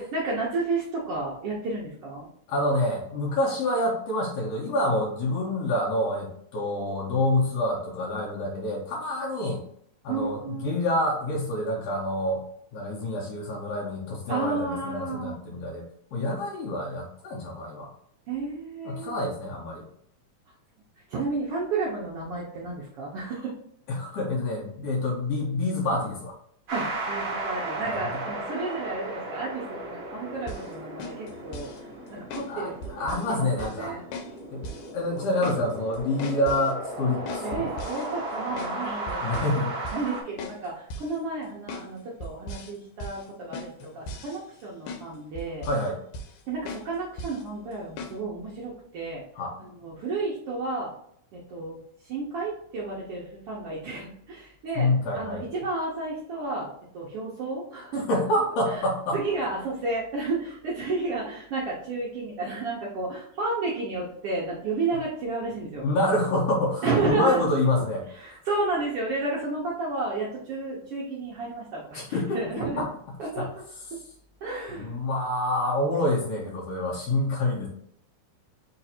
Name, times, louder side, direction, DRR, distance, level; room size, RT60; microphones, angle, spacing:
voice 1, 0.0-2.3 10.1-10.7 14.3-15.4 18.3-19.3 21.1-23.5 26.7-31.7 32.1-32.7 33.1-34.0 37.4-45.7 46.5-49.2 49.6-50.9 51.3-51.8 52.1-56.7 56.9-58.1 58.7-58.8 59.1-65.9 66.8-67.4 68.1-72.8 73.2-73.4 74.4-74.9, right 3 dB, 70° right, -4 dB, 1.4 m, -32 dB
voice 2, 2.5-9.6 10.0-12.4 12.7-15.9 16.1-17.9 18.8-19.8 23.9-26.3 27.9-28.1 32.5-34.0 34.5-34.7 34.9-37.7 39.2-39.7 45.6-46.0 49.4-49.6 54.8-55.4 57.9-59.2 65.8-68.0 71.9-72.9 73.4-73.5 74.7-77.7, left 1 dB, 70° left, -2 dB, 1.8 m, -27 dB
sound 1, 26.7-40.2, right 2 dB, 45° right, 1.3 m, -36 dB
sound 2, 30.5-30.7 31.0-31.8 32.3-32.5 32.8-33.3 33.6-33.9 34.1-34.3 34.6-34.9 35.2-35.6 35.9-36.7 37.3-38.8 39.1-39.6 39.8-40.1 40.4-40.6 40.9-41.2 41.7-41.9 42.2-42.7 43.0-43.3 43.5-44.6 44.9-45.0 45.4-45.9 46.1-46.4 46.7-46.9 47.2-47.4 48.0-48.1, left 1 dB, 85° left, 2.3 m, -38 dB
4.9 x 2.6 x 4.2 m, 0.68 s
omnidirectional pair, 3.6 m